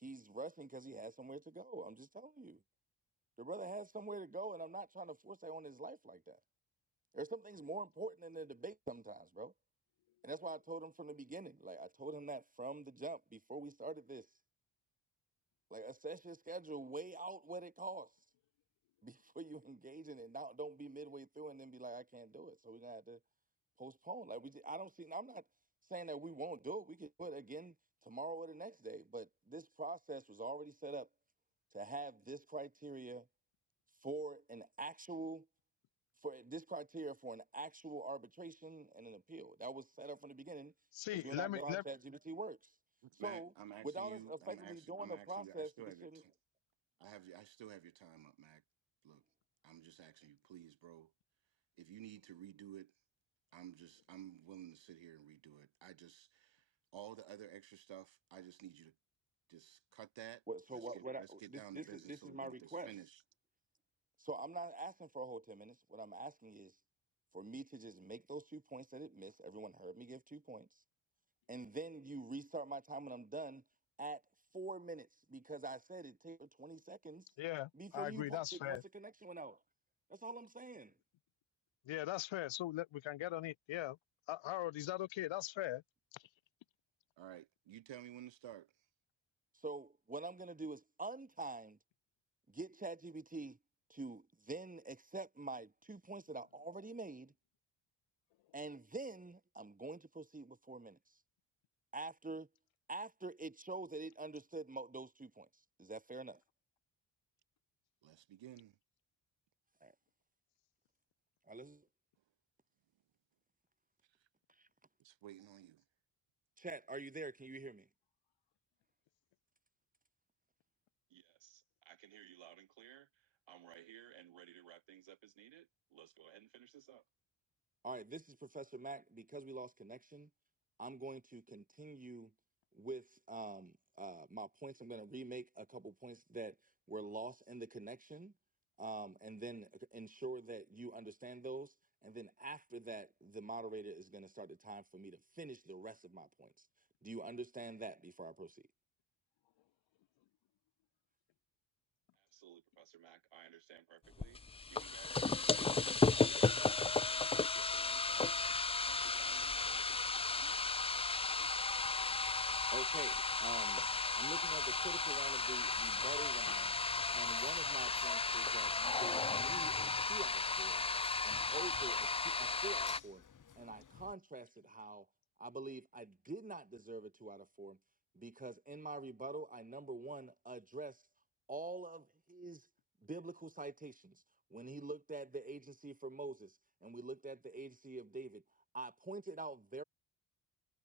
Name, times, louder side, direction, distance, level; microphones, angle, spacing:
voice 1, 0.0-2.6 3.4-6.4 7.1-9.5 10.2-14.3 15.7-18.1 19.0-23.2 23.8-25.4 25.9-27.7 28.0-31.1 31.7-33.3 34.0-35.5 36.2-40.7 41.1-42.7 43.1-43.5 43.8-45.7 46.0-46.2 60.5-62.9 64.2-66.8 67.3-70.7 71.5-73.6 74.0-74.2 74.5-77.3 77.7-79.6 80.1-80.9 89.5-91.8 92.5-93.6 93.9-97.3 98.5-101.0 101.9-102.5 102.9-105.5 105.8-106.4 109.8-109.9 111.5-111.9 114.6-114.7 116.6-117.9 127.8-130.3 130.8-132.3 132.7-136.6 136.9-138.3 138.8-141.7 142.0-146.7 147.0-148.6 162.7-163.9 164.2-166.7 167.1-170.8 171.2-173.2 173.6-175.1 175.4-177.8 178.1-181.0 181.5-182.7 183.0-184.2 184.5-188.4 188.7-189.8, right 2 dB, 15° right, 2.2 m, -46 dB
voice 2, 40.9-41.8 77.4-78.8 81.9-84.0 84.3-85.8, left 15 dB, 75° left, 0.7 m, -40 dB
voice 3, 43.0-46.3 47.0-48.6 49.0-49.2 49.6-51.1 51.8-52.9 53.5-56.6 56.9-58.9 59.5-60.4 60.7-63.2 87.2-88.7 108.0-108.8 114.2-114.3 115.0-115.8 121.1-127.0 152.2-154.4 154.7-160.6 160.9-161.1 161.4-161.5, right 12 dB, 70° right, 1.2 m, -55 dB
Kettle Boiling, 154.2-173.0, left 4 dB, 15° left, 0.4 m, -35 dB
sound 1, 165.6-174.1, left 7 dB, 40° left, 1.1 m, -57 dB
cardioid pair, 60°, 47 cm